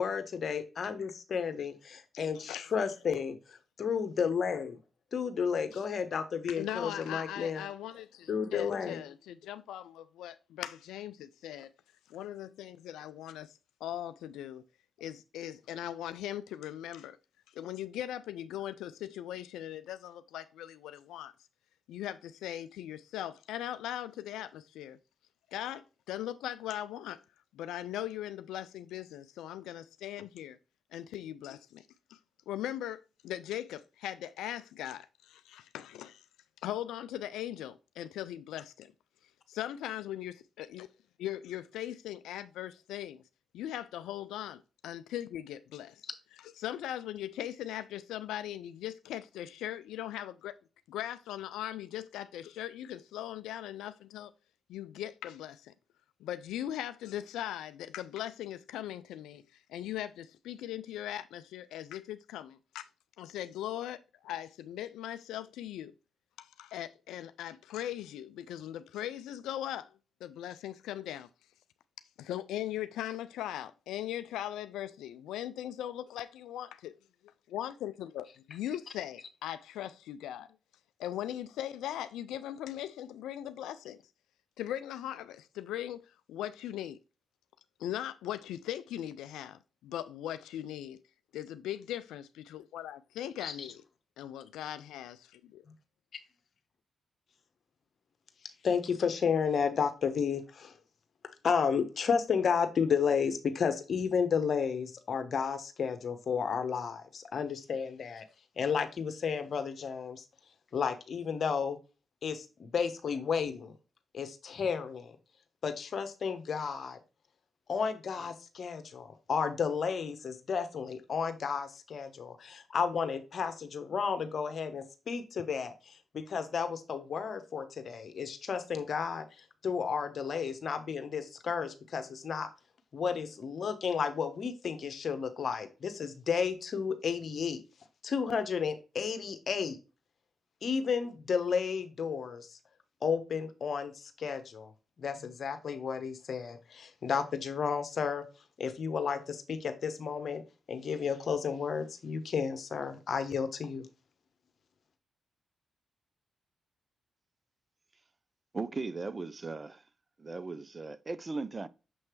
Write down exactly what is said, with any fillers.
word today, understanding and trusting through delay. Through delay. Go ahead, Doctor V, and No, close your I, mic I, I now. wanted to, Through to, delay. to, to jump on with what Brother James had said. One of the things that I want us all to do is, is, and I want him to remember that when you get up and you go into a situation and it doesn't look like really what it wants, you have to say to yourself and out loud to the atmosphere, God, doesn't look like what I want, but I know you're in the blessing business, so I'm going to stand here until you bless me. Remember that Jacob had to ask God, hold on to the angel until he blessed him. Sometimes when you're you're you're facing adverse things, you have to hold on until you get blessed. Sometimes when you're chasing after somebody and you just catch their shirt, you don't have a gra- grasp on the arm, you just got their shirt, you can slow them down enough until you get the blessing. But you have to decide that the blessing is coming to me, and you have to speak it into your atmosphere as if it's coming. I said, Lord, I submit myself to you. And, and I praise you, because when the praises go up, the blessings come down. So in your time of trial, in your trial of adversity, when things don't look like you want to, want them to look, you say, I trust you, God. And when you say that, you give him permission to bring the blessings, to bring the harvest, to bring what you need. Not what you think you need to have, but what you need. There's a big difference between what I think I need and what God has for you. Thank you for sharing that, Doctor V. Um, trusting God through delays, because even delays are God's schedule for our lives. Understand that. And like you were saying, Brother James, like even though it's basically waiting, it's tarrying, but trusting God on God's schedule. Our delays is definitely on God's schedule. I wanted Pastor Jerome to go ahead and speak to that, because that was the word for today, is trusting God through our delays, not being discouraged because it's not what it's looking like, what we think it should look like. This is day two eighty-eight, two hundred eighty-eight. Even delayed doors open on schedule. That's exactly what he said. Doctor Jerome, sir, if you would like to speak at this moment and give your closing words, you can, sir. I yield to you. Okay, that was uh, that was uh, excellent time.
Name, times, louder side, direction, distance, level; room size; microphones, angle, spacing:
voice 1, 0.0-4.8 5.1-7.7 8.3-9.0 93.4-93.7 98.6-100.7 101.4-108.2 108.6-110.2 110.7-111.8 112.2-113.7 114.1-115.2 115.6-117.0 117.7-132.5 132.9-137.6 138.0-139.8 140.6-142.6 143.0-144.7 145.0-148.2 148.6-150.4 150.7-153.9, left 6 dB, 60° left, 1.0 m, -32 dB
voice 2, 2.3-2.7 5.7-5.8 6.5-11.7 12.1-14.6 15.0-17.2 17.5-21.3 21.9-25.0 25.5-27.2 27.5-30.6 30.9-32.2 32.5-36.2 36.6-38.9 39.5-40.9 41.2-43.2 43.5-46.1 46.4-50.6 50.9-54.3 54.7-55.7 56.2-62.9 63.2-65.9 66.4-69.9 70.2-71.3 72.2-76.9 77.5-80.5 81.0-84.0 84.6-87.0 87.8-91.0 91.3-93.8 94.2-95.6, left 12 dB, 85° left, 0.3 m, -39 dB
voice 3, 158.5-159.8 160.2-161.7, right 3 dB, 35° right, 0.5 m, -37 dB
6.9 x 3.2 x 4.5 m
supercardioid pair, 50°, 0 cm